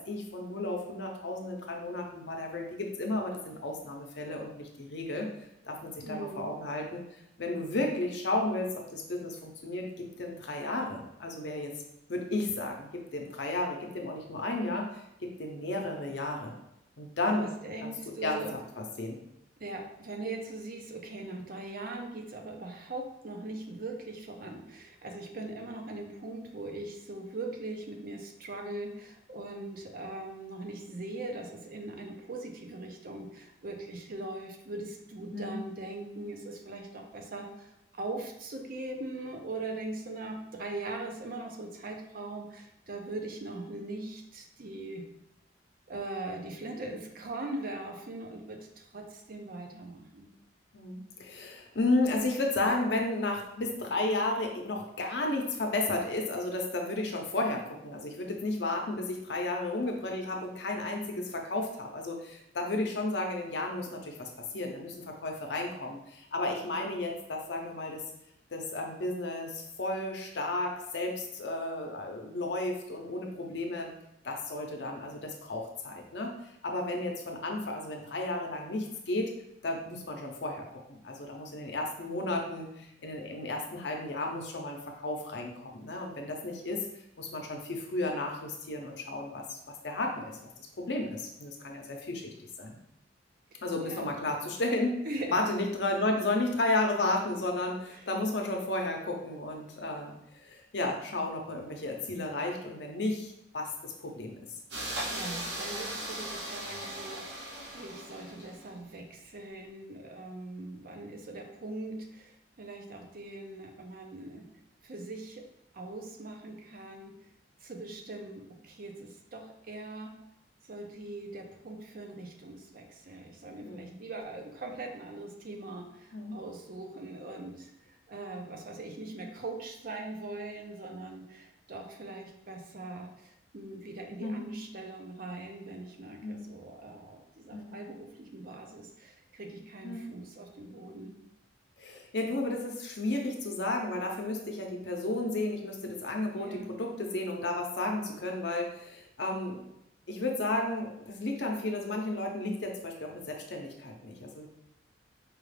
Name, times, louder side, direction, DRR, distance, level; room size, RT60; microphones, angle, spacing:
voice 1, 0.0-5.3 5.6-7.0 7.4-11.7 12.1-14.9 15.2-16.5 17.0-17.5 17.8-17.9 18.2-18.4 18.8-19.2 35.3-35.6 50.7-64.3 64.5-68.0 68.5-73.9 74.2-76.3 76.6-79.3 79.6-86.8 87.2-89.6 89.8-90.4 90.8-92.8 93.6-95.1 95.3-100.1 100.4-104.4 123.6-123.9 126.1-126.4 134.2-134.4 136.2-136.5 137.5-137.8 139.8-140.1 141.8-149.7 150.1-154.5, left 2 dB, 70° left, 2 dB, 0.7 m, -33 dB
voice 2, 6.0-6.6 17.3-18.5 19.6-45.1 45.9-50.3 93.5-94.2 95.0-95.4 97.9-98.1 105.1-114.5 114.8-115.4 115.7-117.2 117.6-120.2 120.6-141.2 146.4-146.8, right 2 dB, 55° right, 3 dB, 0.6 m, -41 dB
sound 1, 104.7-108.7, right 1 dB, 70° right, 1.3 m, -38 dB
4.8 x 2.4 x 3.3 m, 0.80 s
head